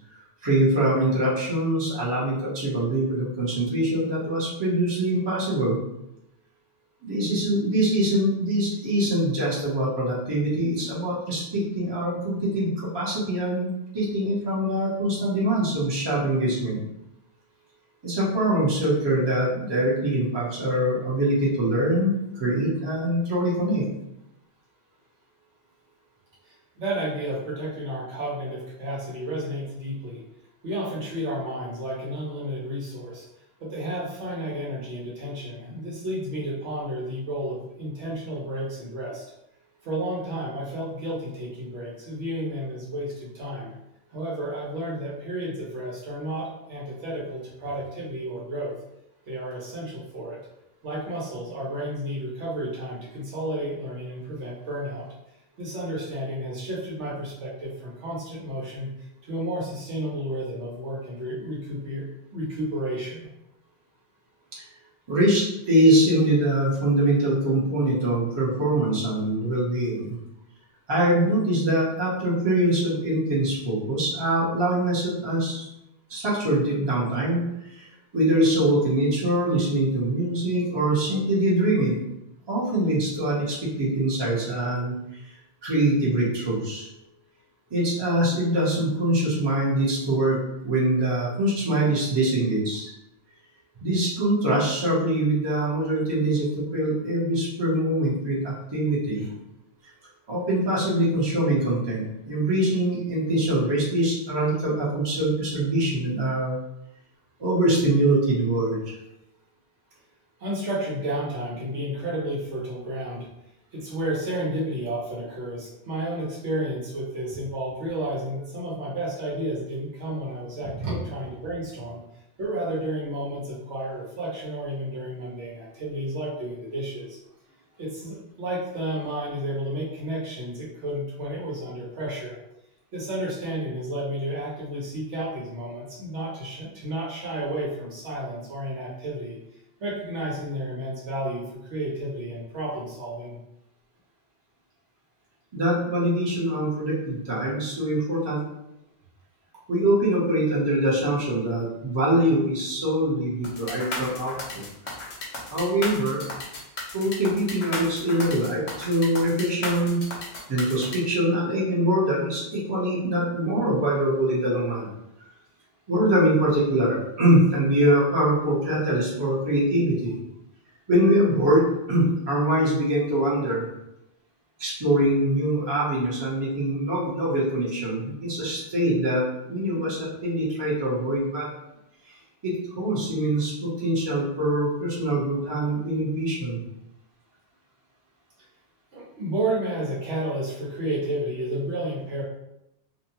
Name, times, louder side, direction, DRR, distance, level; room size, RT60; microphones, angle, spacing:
voice 1, 0.4-5.8 7.0-13.7 13.9-16.8 18.0-23.8 65.1-70.2 70.9-75.7 76.1-77.4 77.7-77.9 78.1-82.1 82.5-84.9 85.6-86.9 87.7-90.4 90.6-92.9 93.8-99.3 100.3-106.6 107.4-108.8 120.8-121.0 145.5-148.4 149.7-154.6 155.5-156.2 156.9-160.0 160.5-164.9 165.9-170.1 170.9-173.7 174.6-181.5 182.4-186.6, right 1 dB, 25° right, -6 dB, 0.7 m, -23 dB
voice 2, 26.4-30.2 30.6-33.3 33.6-39.2 39.8-43.7 44.1-48.8 49.3-50.4 50.8-55.1 55.6-63.3 99.2-99.3 110.4-113.3 113.7-122.0 122.4-127.2 127.8-132.4 132.9-139.4 139.8-143.4 188.4-188.5 188.9-192.2, right 1 dB, 80° right, -5 dB, 1.2 m, -31 dB
sound 1, 153.4-161.0, left 2 dB, 70° left, 0.9 m, -34 dB
2.7 x 2.2 x 2.8 m, 0.85 s
omnidirectional pair, 1.2 m